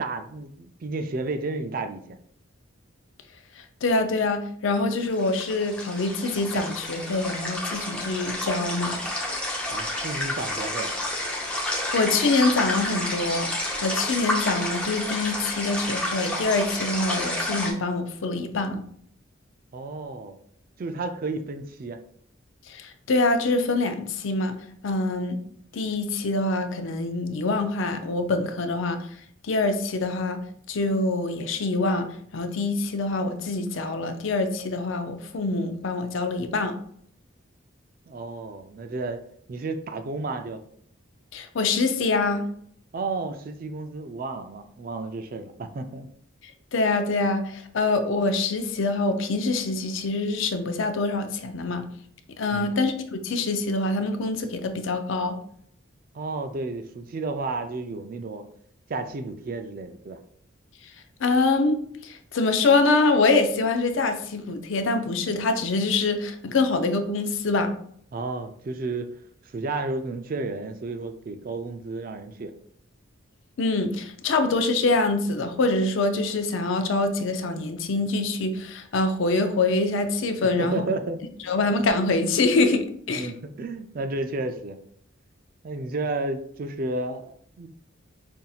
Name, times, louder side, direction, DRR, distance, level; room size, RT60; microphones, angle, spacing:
voice 1, 0.0-2.2 9.7-10.9 19.7-20.4 20.8-22.0 38.1-39.2 39.5-40.6 42.9-46.1 52.5-52.7 56.1-58.4 58.9-60.2 68.1-69.1 69.5-72.5 80.6-81.2 83.1-84.8 85.6-87.7, right 3 dB, 45° right, 7 dB, 0.3 m, -32 dB
voice 2, 3.8-9.0 11.7-13.5 13.8-18.8 22.7-24.6 24.8-25.4 25.7-29.0 29.4-30.4 30.7-32.1 32.3-36.8 41.3-42.5 46.7-51.8 52.4-55.4 61.2-67.7 73.6-80.8 81.5-83.3, left 3 dB, 70° left, 7 dB, 0.5 m, -25 dB
sound 1, 5.0-17.7, left 1 dB, 5° left, 0.6 m, -30 dB
5.5 x 2.6 x 2.3 m, 0.64 s
head